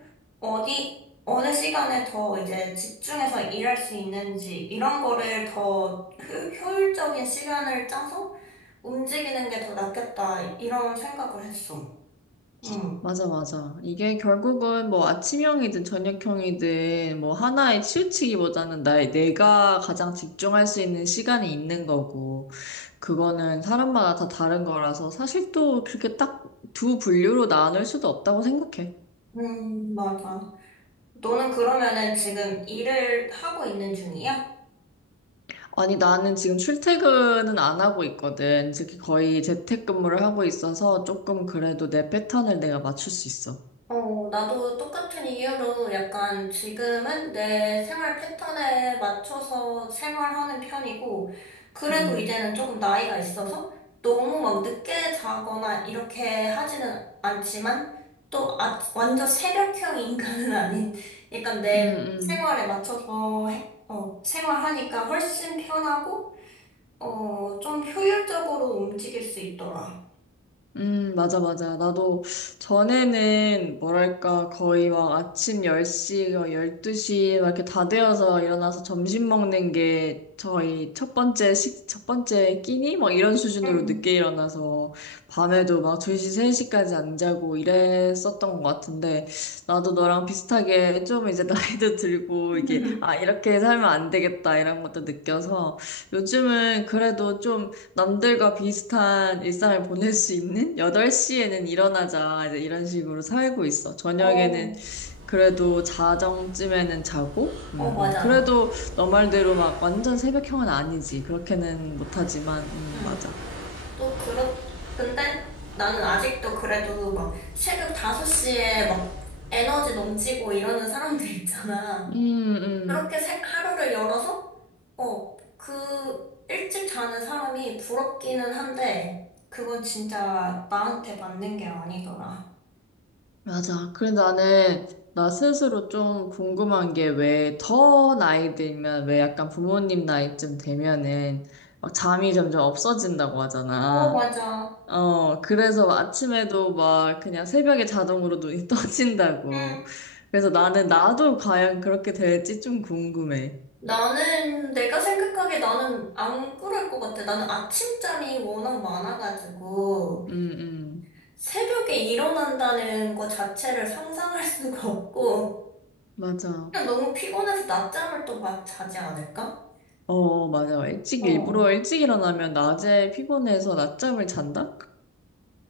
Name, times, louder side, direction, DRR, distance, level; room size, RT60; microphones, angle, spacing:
voice 1, 0.4-0.9 1.3-8.5 8.8-11.8 12.6-12.9 29.3-30.5 31.2-34.4 43.9-53.7 54.0-57.8 58.3-61.9 62.3-63.6 63.9-66.6 67.0-70.0 83.6-84.0 92.5-93.0 104.2-104.7 107.8-108.4 112.9-113.2 114.0-114.5 115.0-115.4 115.8-119.1 119.5-122.1 122.9-124.4 125.0-125.2 125.6-126.2 126.5-129.2 129.5-132.4 143.9-144.7 149.5-149.8 153.8-160.2 161.4-165.5 166.7-169.5 171.2-171.5, equal, 5° left, -5 dB, 4.2 m, -27 dB
voice 2, 13.0-26.3 26.7-28.9 35.5-43.6 51.9-52.3 61.7-62.4 70.7-113.3 122.1-123.0 133.5-134.8 135.2-141.4 141.8-144.2 144.9-153.6 160.3-161.0 166.2-166.7 170.1-174.9, left 3 dB, 55° left, 10 dB, 0.8 m, -23 dB
sound 1, 104.7-120.5, left 1 dB, 70° right, 3.8 m, -39 dB
9.6 x 7.9 x 6.0 m, 0.70 s
head